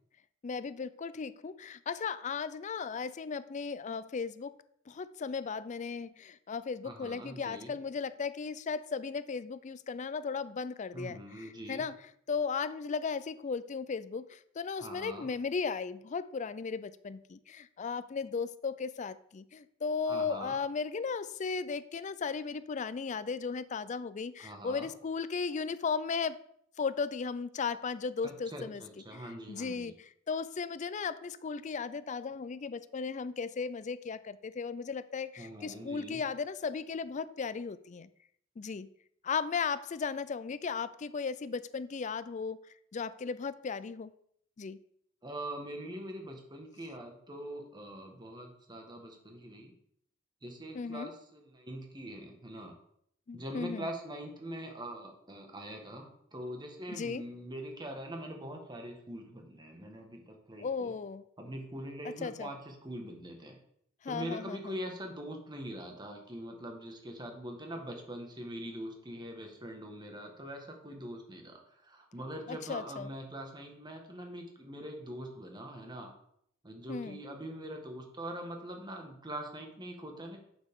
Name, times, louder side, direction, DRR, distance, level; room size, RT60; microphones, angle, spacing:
voice 1, 0.4-4.5 4.9-12.0 12.3-26.4 26.8-28.8 29.1-38.1 38.6-38.9 39.2-42.6 42.9-44.1 44.6-44.8 50.7-51.1 53.3-53.9 56.9-57.2 60.6-61.2 62.0-62.5 64.0-64.8 72.5-73.1 76.9-77.2, left 5 dB, 35° left, 15 dB, 0.4 m, -36 dB
voice 2, 6.8-7.7 10.9-11.9 14.8-15.3 20.1-20.5 24.4-24.9 28.2-29.9 35.4-36.2 45.2-49.7 50.4-52.7 53.3-60.9 61.4-63.6 64.0-76.1 76.6-80.4, right 1 dB, 20° right, 2 dB, 1.5 m, -43 dB
8.9 x 7.2 x 3.7 m, 0.68 s
head